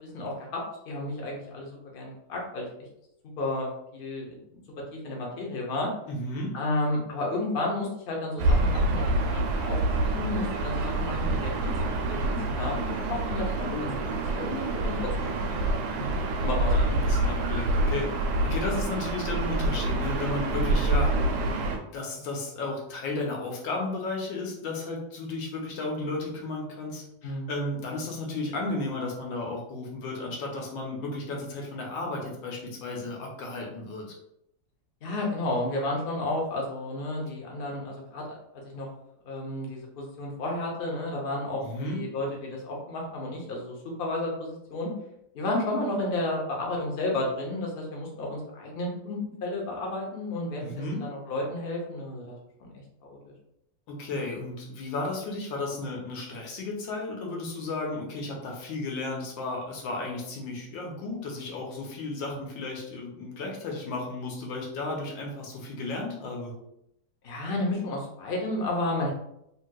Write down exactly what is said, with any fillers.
Wissen auch gehabt. Die haben mich eigentlich alle super gern gefragt, weil ich echt super viel super tief in der Materie war. Mhm. Ähm, aber irgendwann musste ich halt dann so Sachen machen, die ich aufgeben, musste dann Sachen machen, die mir nicht so viel Nutzen haben und brauchte dann schon 'ne Motivation, um wieder vorzugehen. Man braucht einfach 'n bisschen Ablenkung. Okay. Okay, das ist natürlich dann 'n Unterschied, ne? Wenn man wirklich, ja dass das auch Teil deiner Aufgabenbereiche ist, dass halt du dich wirklich da um die Leute kümmern kannst, Mhm. ähm, dann ist das natürlich angenehmer, dass man da auch gerufen wird, anstatt dass man wirklich ganze Zeit von der Arbeit jetzt beispielsweise abgehalten wird. Ja, genau. Und wir waren schon auch also, ne, die anderen also, grad als ich noch, ähm, diese Position vorher hatte, ne, da waren auch Mhm. die Leute, die das auch gemacht haben und ich, also so Supervisorpositionen, die waren schon mal noch in der Bearbeitung selber drin. Das heißt, wir mussten auch unsere eigenen Kundenfälle bearbeiten und währenddessen Mhm. dann noch Leuten helfen. Also, das war schon echt chaotisch. Okay, und wie war das für dich? War das 'ne 'ne stressige Zeit oder würdest du sagen: „Okay, ich habe da viel gelernt. Es war es war eigentlich ziemlich, ja, gut, dass ich auch so viel Sachen vielleicht, ähm, gleichzeitig machen musste, weil ich dadurch einfach so viel gelernt habe?“ Ja, 'ne Mischung aus beidem, aber meine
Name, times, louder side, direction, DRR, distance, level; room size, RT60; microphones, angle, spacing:
voice 1, 0.0-2.7 3.4-4.6 4.9-5.9 6.5-11.7 12.1-13.9 14.3-16.1 16.4-17.0 27.2-27.5 35.0-38.9 39.2-44.9 45.3-50.6 50.9-52.7 67.2-69.1, left 2 dB, 70° left, -1 dB, 0.5 m, -32 dB
voice 2, 6.1-6.5 13.7-14.0 16.7-18.1 18.4-34.1 41.6-42.0 50.6-51.0 53.9-66.5, left 2 dB, 85° left, 0 dB, 1.5 m, -34 dB
Gull seagull / Ocean, 8.4-21.8, right 2 dB, 85° right, 1.3 m, -27 dB
3.2 x 2.8 x 2.2 m, 0.80 s
omnidirectional pair, 2.0 m